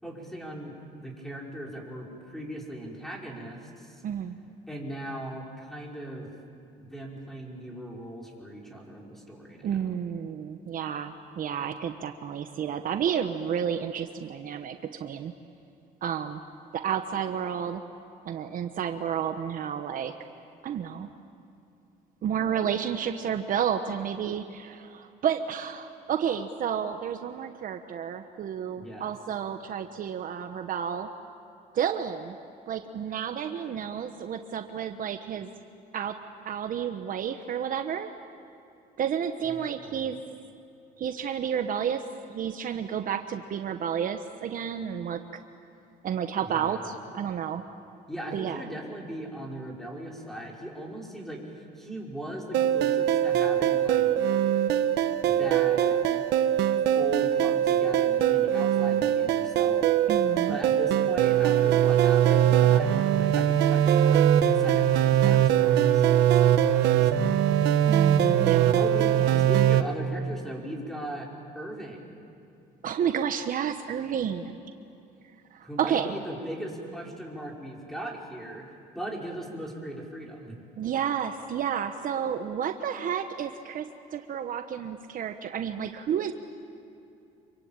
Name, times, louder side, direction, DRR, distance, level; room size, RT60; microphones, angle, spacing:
voice 1, 0.0-4.0 4.7-6.3 6.8-9.7 28.8-29.1 33.6-33.8 39.4-40.1 46.5-47.0 48.1-54.3 55.2-56.0 56.9-60.0 60.5-67.5 68.8-69.1 69.4-71.3 71.5-72.1 75.6-78.7 78.9-80.6, right 1 dB, ahead, -1 dB, 5.3 m, -39 dB
voice 2, 4.0-4.4 9.6-15.3 16.0-16.4 16.7-17.8 18.2-20.1 20.6-21.1 22.2-31.1 31.7-32.4 32.7-35.5 35.9-36.2 36.4-38.1 39.0-40.2 41.0-45.2 46.0-47.6 48.3-48.6 60.1-60.6 67.9-68.8 69.2-69.4 72.8-74.5 75.5-76.2 80.8-86.3, right 8 dB, 55° right, 7 dB, 1.1 m, -31 dB
sound 1, 52.5-69.8, right 10 dB, 85° right, 1.3 m, -22 dB
27.0 x 23.5 x 8.9 m, 2.7 s
cardioid pair, 110°, 17 cm